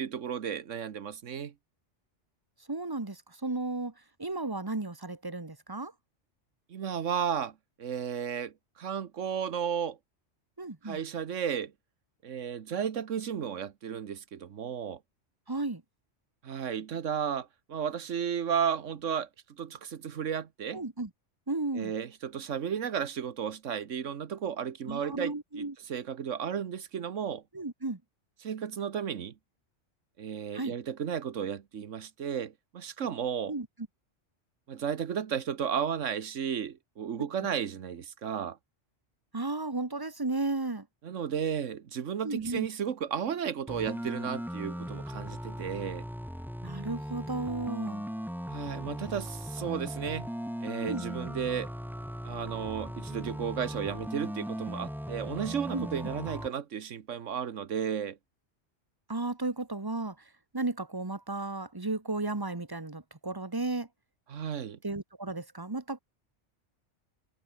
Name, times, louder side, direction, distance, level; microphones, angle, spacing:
voice 1, 0.0-1.5 6.7-10.0 10.8-11.7 12.2-15.0 16.4-20.8 21.7-27.4 28.4-29.3 30.2-33.5 34.7-38.6 41.0-46.0 48.5-50.3 50.6-51.7 52.2-58.2 64.3-64.8, right 8 dB, 80° right, 1.5 m, -34 dB
voice 2, 2.7-3.9 4.2-5.9 10.6-11.0 15.5-15.8 20.7-21.1 21.5-21.9 24.9-25.7 27.5-28.0 30.5-30.7 33.5-33.7 39.3-40.9 42.2-42.7 46.6-48.1 50.8-51.0 55.7-55.9 59.1-60.1 60.5-63.9 64.8-66.0, right 2 dB, 20° right, 1.4 m, -34 dB
sound 1, 43.7-56.5, equal, ahead, 2.3 m, -38 dB
omnidirectional pair, 1.3 m